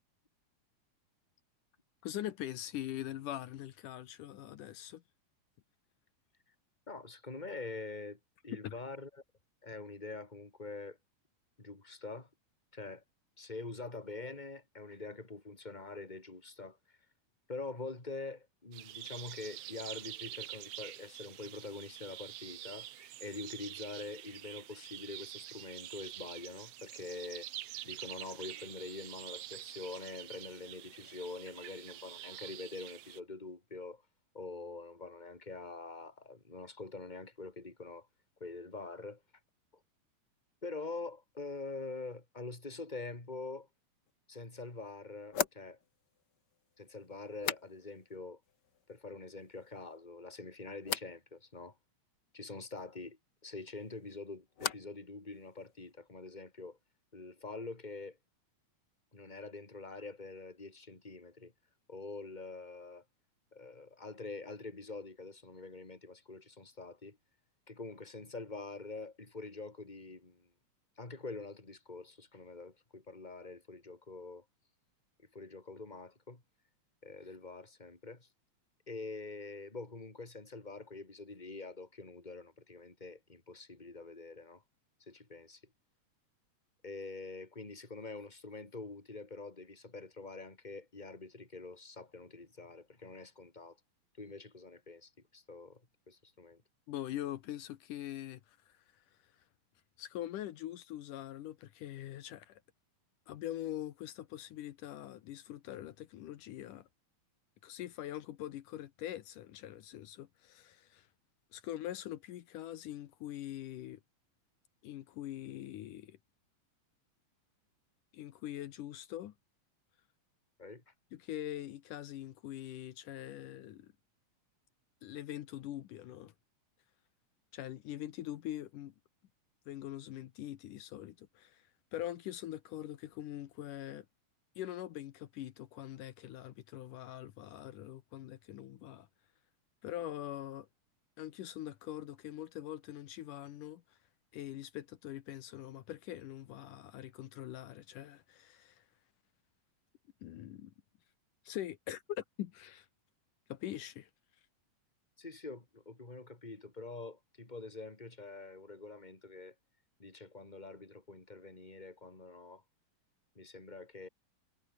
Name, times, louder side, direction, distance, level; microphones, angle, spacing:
voice 1, 2.0-5.0 8.6-8.8 96.9-99.0 100.0-102.6 103.3-106.9 107.6-111.1 111.5-114.0 114.8-116.2 118.1-119.3 121.1-123.9 125.0-126.3 127.5-128.9 129.7-134.1 134.6-139.1 139.8-140.7 141.2-144.0 144.3-148.8 150.2-150.7 151.4-152.9 153.5-154.1, left 13 dB, 75° left, 2.7 m, -43 dB
voice 2, 6.9-9.1 9.6-11.0 11.6-12.3 12.7-13.0 13.4-17.0 17.5-27.5 27.8-34.0 34.3-38.1 38.4-39.2 40.6-43.7 44.3-45.8 46.8-48.4 48.9-51.8 52.3-56.8 57.1-58.2 59.1-61.5 61.9-63.0 63.5-67.2 67.7-70.5 71.0-74.4 75.2-76.4 77.0-78.3 78.9-84.6 85.0-85.6 86.8-93.8 94.2-95.8 96.1-96.6 120.6-120.9 155.2-159.5 160.0-162.6 163.4-164.1, left 3 dB, 15° left, 3.5 m, -45 dB
sound 1, 18.7-33.2, right 13 dB, 70° right, 1.5 m, -47 dB
sound 2, 44.1-44.2 45.3-48.2 48.4-49.0 49.4-50.0 50.8-51.2 53.6-55.0 55.3-55.9, left 8 dB, 55° left, 1.2 m, -41 dB
omnidirectional pair, 3.7 m